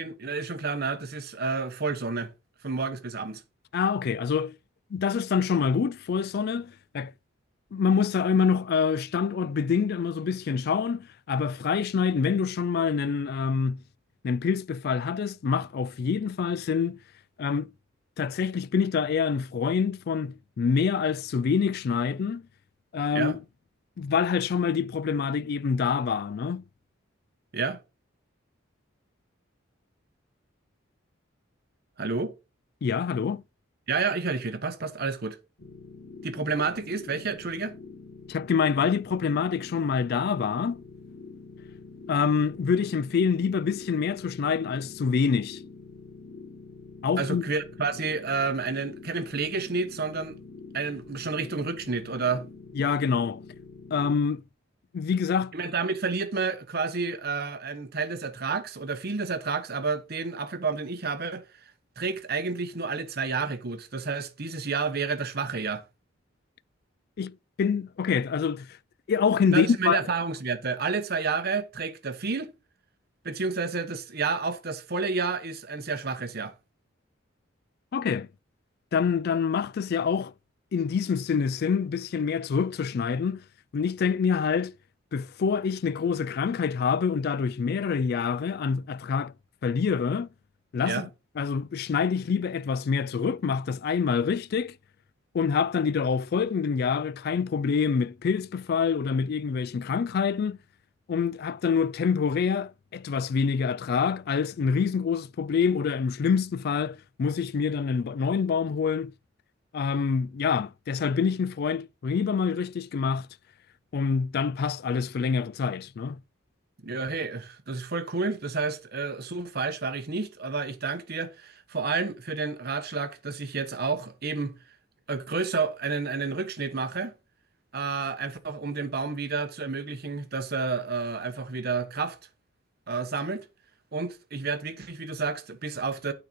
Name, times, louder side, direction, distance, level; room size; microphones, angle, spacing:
voice 1, 0.0-2.3 2.6-3.4 23.1-23.4 27.5-27.8 32.0-32.3 33.9-35.4 36.2-37.7 47.2-50.4 50.7-52.5 55.5-61.4 62.0-65.8 69.5-72.5 73.2-76.5 90.8-91.1 116.8-124.6 125.1-127.1 127.7-132.2 132.9-133.5 133.9-136.1, right 4 dB, 50° right, 1.0 m, -30 dB
voice 2, 3.7-4.6 4.9-7.1 7.7-13.8 14.2-17.0 17.4-17.7 18.2-22.4 22.9-23.3 24.0-26.6 32.8-33.4 38.3-40.8 42.1-45.6 47.0-47.4 52.7-53.4 53.9-54.4 54.9-55.5 67.2-68.7 69.1-70.0 77.9-78.3 78.9-80.3 80.7-83.4 83.7-84.7 85.1-89.3 89.6-90.3 90.7-91.1 91.4-94.8 95.3-100.6 101.1-109.1 109.7-113.3 113.9-116.2, left 6 dB, 50° left, 0.3 m, -26 dB
sound 1, 35.6-54.1, left 4 dB, 90° left, 1.7 m, -46 dB
9.1 x 4.0 x 5.0 m
head